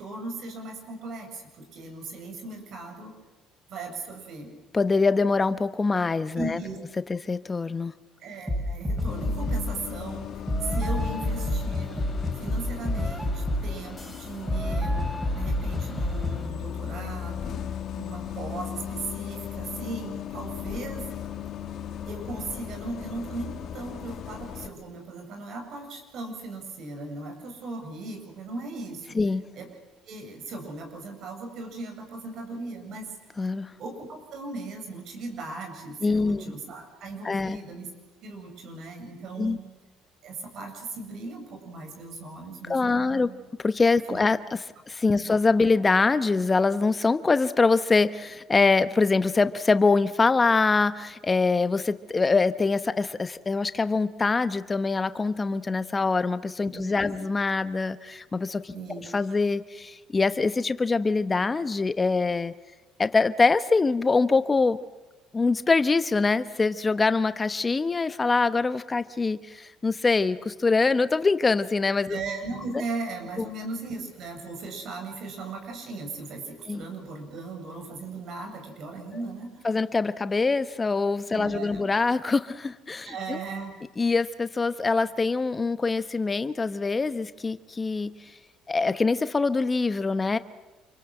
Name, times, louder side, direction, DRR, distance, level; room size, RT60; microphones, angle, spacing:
voice 1, 0.0-3.2 3.7-4.5 6.3-6.8 8.2-12.0 12.4-17.6 18.0-21.1 22.1-29.2 29.6-29.7 30.1-33.1 33.8-37.9 38.2-39.6 40.2-43.3 44.1-44.2 45.1-45.2 56.7-57.2 58.7-59.1 72.1-79.6 81.3-81.9 83.0-83.7, right 3 dB, 65° right, 3 dB, 7.5 m, -38 dB
voice 2, 4.7-6.6 7.1-7.9 29.1-29.4 33.4-33.7 36.0-36.4 37.2-37.6 39.4-39.6 42.7-43.3 43.6-44.6 44.9-58.7 59.1-62.5 63.0-64.8 65.3-72.2 73.4-73.5 76.7-76.8 79.6-83.4 84.0-88.1 88.7-90.4, left 4 dB, 25° left, 13 dB, 1.0 m, -24 dB
sound 1, 8.5-9.8 10.5-16.5, left 1 dB, 5° right, 6.4 m, -28 dB
Bus, 9.1-24.7, left 9 dB, 55° left, 2.4 m, -37 dB
28.5 x 23.5 x 7.8 m, 1.1 s
supercardioid pair, 80°, 0 cm